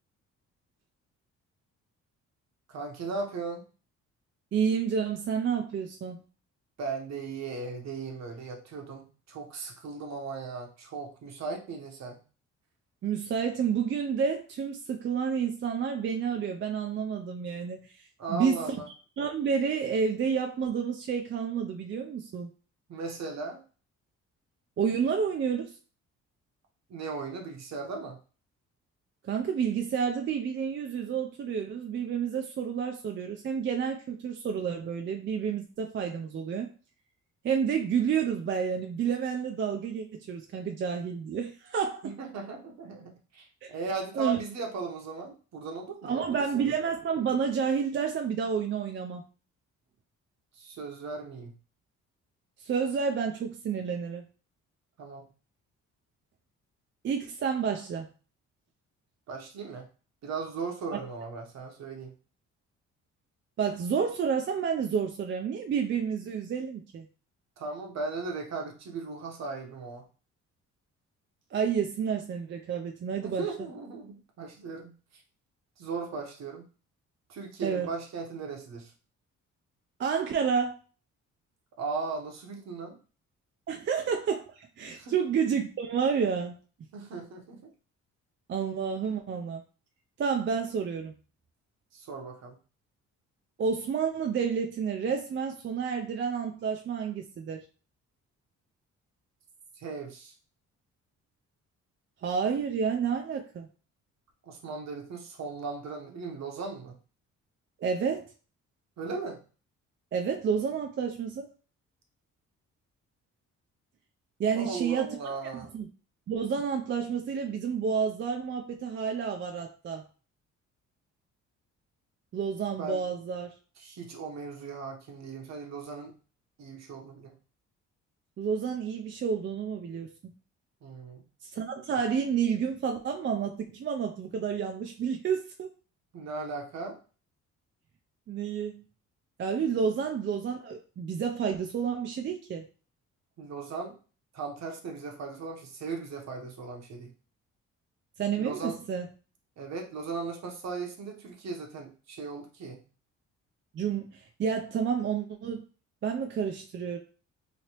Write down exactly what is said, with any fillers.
Kanki ne yapıyorsun? İyiyim canım, sen ne yapıyorsun? Ben de iyi evdeyim öyle yatıyordum. Çok sıkıldım ama ya. Çok müsait miydin sen? Müsaitim. Bugün de tüm sıkılan insanlar beni arıyor. Ben anlamadım yani. Biz Allah Allah. sabahtan beri evde yapmadığımız şey kalmadı, biliyor musun? Mesela Oyunlar oynuyoruz. ne oyunu bilgisayarda mı? Kanka bilgisayarda değil, bildiğin yüz yüze oturuyoruz. Birbirimize sorular soruyoruz. Hem genel kültür soruları, böyle birbirimize faydamız oluyor. Hem de gülüyoruz, ben yani. Bilemeyenle dalga geçiyoruz kanka, cahil diye. E hadi tamam biz de yapalım o zaman. Buradan olur mu? Ama ben Yapabilirsin değil mi? bilemezsem, bana cahil dersen bir daha oyunu oynamam. Söz vermeyeyim. Söz ver, ben çok sinirlenirim. Tamam. İlk sen başla. Başlayayım mı? Biraz zor sorarım Bak, ama ben sana söyleyeyim. bak zor sorarsan ben de zor sorarım. Niye birbirimizi üzelim ki? Tamam ben öyle rekabetçi bir ruha sahibim o. Ay yesinler senin rekabetini. Hadi başla. Başlıyorum. Zor başlıyorum. Türkiye'nin Evet. başkenti neresidir? Ankara. Aa nasıl bildin lan? Çok gıcıktım var ya. Allah'ım Allah. Tamam, ben soruyorum. Sor bakalım. Osmanlı Devleti'ni resmen sona erdiren antlaşma hangisidir? Sevr. Hayır ya, ne alaka? Osmanlı Devleti'ni sonlandıran ne bileyim Lozan mı? Evet. Öyle mi? Evet, Lozan Antlaşması. Yani şeyi Allah hatırlamıyor Allah. musun? Lozan Antlaşması ile bizim Boğazlar muhabbeti hala var hatta. Lozan Ben Boğazlar. hiç o mevzuya hakim değilim. Sadece Lozan'ın iyi bir şey olduğunu biliyorum. Lozan iyi bir şey olduğunu mu biliyorsun? Hmm. Sana tarihi Nilgün falan mı anlattık? Kim anlattı, bu kadar yanlış biliyorsun? Ne alaka? Neyi? Yani Lozan, Lozan bize faydası olan bir şey değil ki. Lozan tam tersine bize faydası olan bir şey. Sevr bize faydası olan bir şey değil. Sen emin Lozan misin? evet Lozan Anlaşması sayesinde Türkiye zaten şey oldu ki. Cum ya tamam, onu ben mi karıştırıyorum?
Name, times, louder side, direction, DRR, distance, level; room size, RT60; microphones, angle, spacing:
voice 1, 2.7-3.6 6.8-12.2 18.2-18.9 22.9-23.6 26.9-28.2 42.0-46.4 50.6-51.5 55.0-55.3 59.3-59.9 60.2-62.1 67.6-70.0 73.2-74.9 75.8-76.7 77.3-78.9 81.8-83.0 84.9-85.1 86.9-87.7 91.9-92.6 99.8-100.3 104.5-107.0 109.0-109.4 114.5-115.7 122.8-123.0 123.8-126.1 126.6-127.3 130.8-131.3 136.1-137.0 143.4-143.9 144.3-147.1 148.4-148.8 149.6-152.8, right 4 dB, 60° right, 3 dB, 1.0 m, -37 dB
voice 2, 4.5-6.2 13.0-18.8 19.2-22.5 24.8-25.7 29.2-36.7 37.4-42.1 43.6-43.7 44.1-44.4 46.0-49.3 52.6-54.2 57.0-58.1 63.6-67.1 71.5-73.7 77.6-77.9 80.0-80.8 83.7-86.6 88.5-89.6 90.2-91.1 93.6-97.7 102.2-103.7 107.8-108.3 110.1-111.5 114.4-115.2 115.5-115.9 116.3-120.0 122.3-123.5 128.4-130.1 131.4-135.7 138.3-138.8 139.4-142.7 148.2-149.1 153.7-155.6 156.0-157.0, right 6 dB, 40° right, 3 dB, 0.4 m, -30 dB
3.2 x 2.8 x 2.9 m, 0.37 s
cardioid pair, 90°, 30 cm